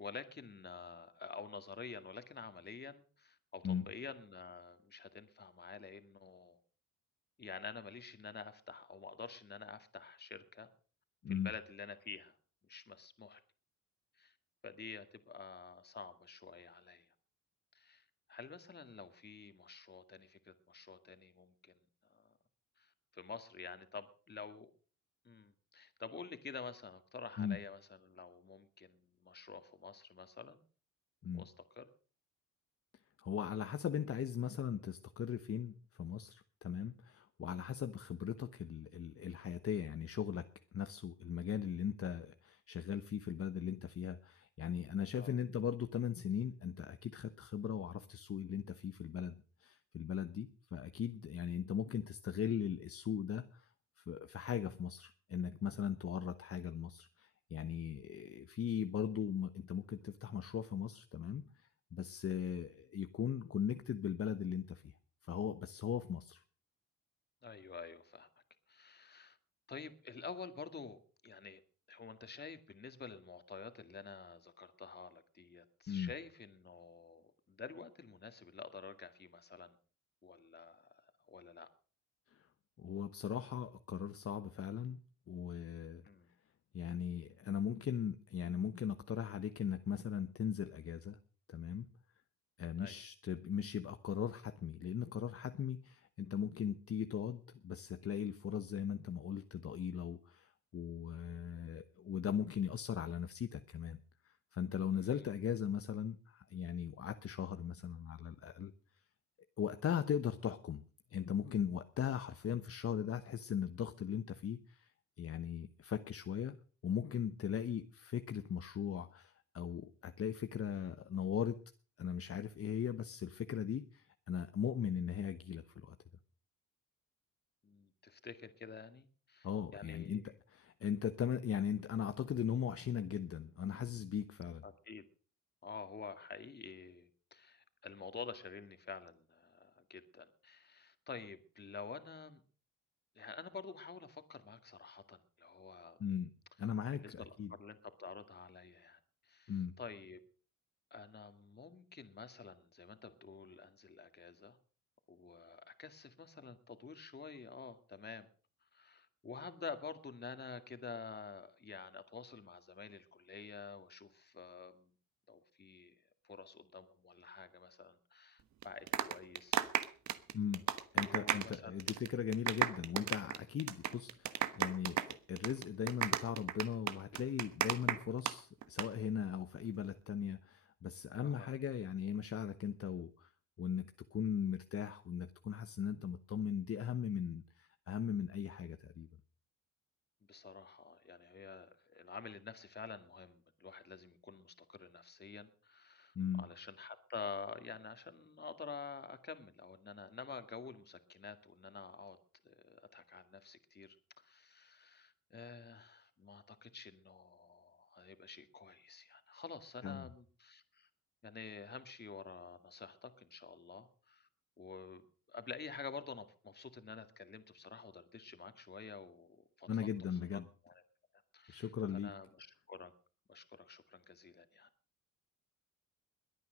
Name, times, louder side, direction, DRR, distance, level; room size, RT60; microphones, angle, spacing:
voice 1, 0.0-6.6 7.4-10.7 11.3-12.4 12.6-13.4 14.2-14.3 14.6-17.1 17.7-21.8 22.1-22.3 22.8-24.7 25.2-30.6 31.3-31.9 36.8-36.9 45.2-45.4 67.4-68.3 68.7-69.4 69.7-71.6 71.9-79.8 80.2-81.7 86.0-86.3 92.8-93.0 104.9-105.3 127.6-130.3 134.6-135.0 135.6-142.4 143.2-146.0 146.9-150.2 150.9-154.6 155.1-158.3 158.7-164.9 165.3-166.0 166.2-169.6 171.0-171.8 181.2-181.5 190.3-202.2 202.4-210.9 211.2-214.3 214.6-219.7 220.3-220.4 220.7-220.8 221.3-222.9 223.3-224.7, left 5 dB, 35° left, 10 dB, 2.1 m, -49 dB
voice 2, 33.2-40.5 40.7-53.7 54.0-64.9 65.2-66.4 75.9-76.1 82.3-82.5 82.8-85.0 85.3-86.0 86.7-91.2 91.5-91.9 92.6-104.0 104.2-108.7 109.6-110.8 111.1-114.9 115.2-116.6 116.8-121.6 122.0-125.9 129.4-130.2 130.5-134.6 146.0-146.3 146.6-147.5 149.5-149.7 170.3-170.6 170.9-183.3 183.6-189.1 196.1-196.4 209.8-210.1 219.7-220.5 221.5-222.1, left 8 dB, 50° left, 10 dB, 1.1 m, -39 dB
sound 1, 168.6-171.5 171.8-172.1 172.3-178.3 178.6-178.9, right 10 dB, 70° right, 1.5 m, -34 dB
21.5 x 9.4 x 6.5 m, 0.40 s
cardioid pair, 90°, 30 cm